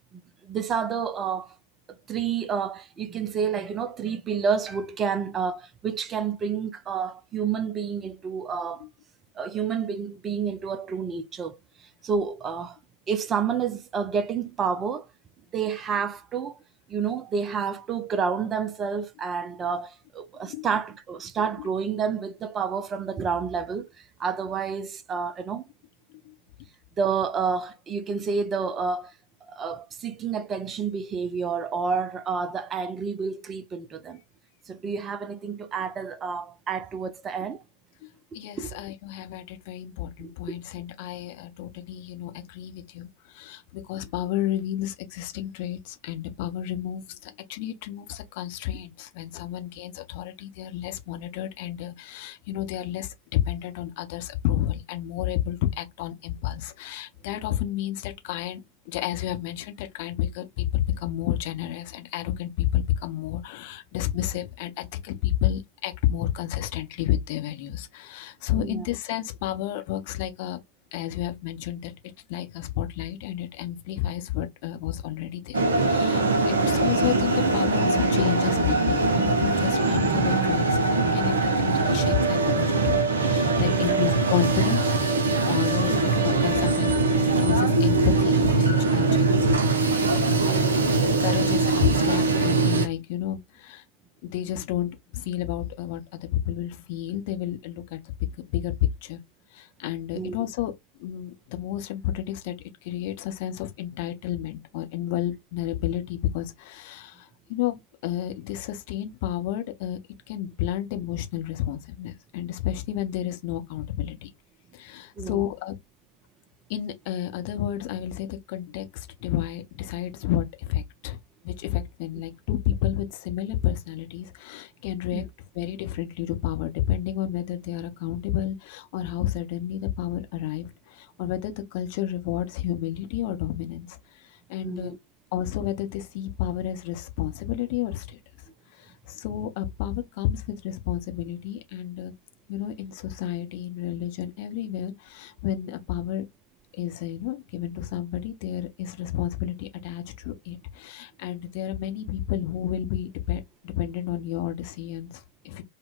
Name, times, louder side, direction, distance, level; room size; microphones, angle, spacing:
voice 1, 0.4-1.6 1.9-8.8 9.4-12.8 13.1-15.1 15.5-16.6 16.9-25.7 27.0-29.1 29.5-34.2 34.7-37.6 38.6-38.8 40.2-40.6 68.6-68.8 83.8-84.0 90.4-90.7 100.1-100.4 115.2-115.4 125.1-125.2 134.6-135.0, right 6 dB, 25° right, 0.4 m, -29 dB
voice 2, 38.0-70.6 70.9-80.8 81.1-85.0 85.5-89.3 89.8-90.7 91.0-93.8 94.2-98.0 98.3-99.2 99.5-100.7 101.0-110.0 110.3-114.3 114.7-115.7 116.7-121.2 121.4-125.3 125.5-135.0 135.3-138.2 138.7-142.1 142.5-146.2 146.8-155.6, left 12 dB, 50° left, 0.6 m, -31 dB
Sound Commuter train arrival in Hamburg-Harburg, 75.5-92.9, right 3 dB, 70° right, 0.6 m, -22 dB
3.7 x 2.1 x 2.3 m
figure-of-eight pair, 90°, 0 cm